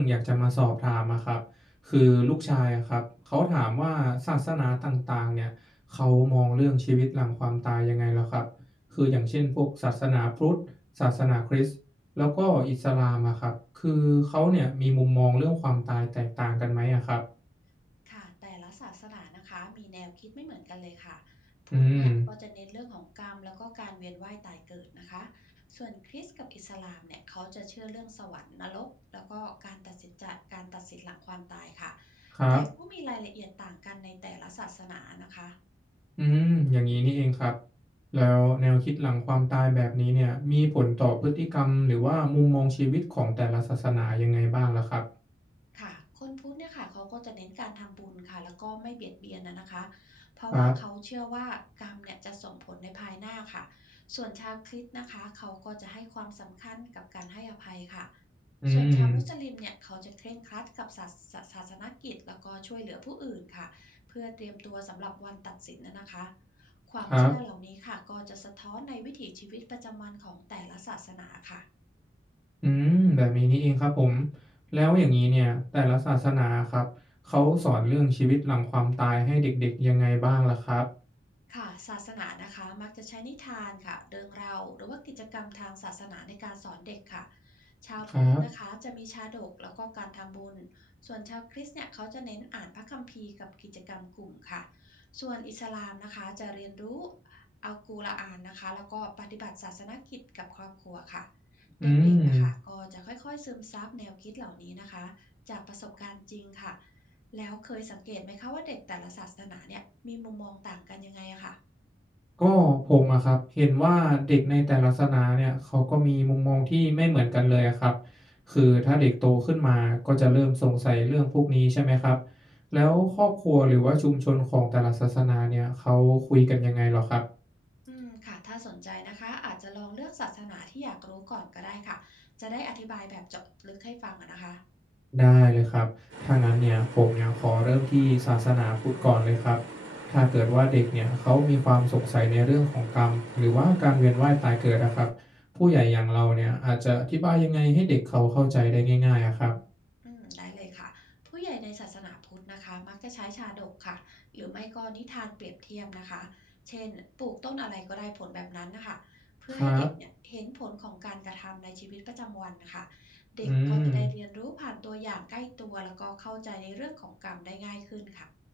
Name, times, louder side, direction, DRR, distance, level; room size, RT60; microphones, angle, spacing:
voice 1, 0.0-1.4 1.8-3.0 3.3-5.5 5.9-8.4 8.9-10.5 11.0-11.7 12.2-17.2 21.7-22.2 32.4-32.6 36.2-37.5 38.1-45.0 50.5-50.7 58.6-59.2 67.1-67.3 72.6-74.2 74.7-76.8 77.3-80.8 88.1-88.4 101.8-102.5 112.4-117.9 118.5-122.1 122.7-127.2 135.1-135.8 136.2-138.7 139.0-139.6 140.1-145.1 145.6-149.5 159.6-159.9 163.5-164.1, equal, 5° left, -7 dB, 0.9 m, -23 dB
voice 2, 18.1-28.9 29.1-35.6 45.7-58.2 58.7-66.3 66.6-71.6 81.5-101.3 101.6-106.9 107.3-111.6 127.9-134.6 150.0-168.2, left 2 dB, 50° left, 4 dB, 0.9 m, -42 dB
sound 1, 136.1-145.1, right 2 dB, 80° right, 1.1 m, -41 dB
4.0 x 2.8 x 2.9 m, 0.32 s
head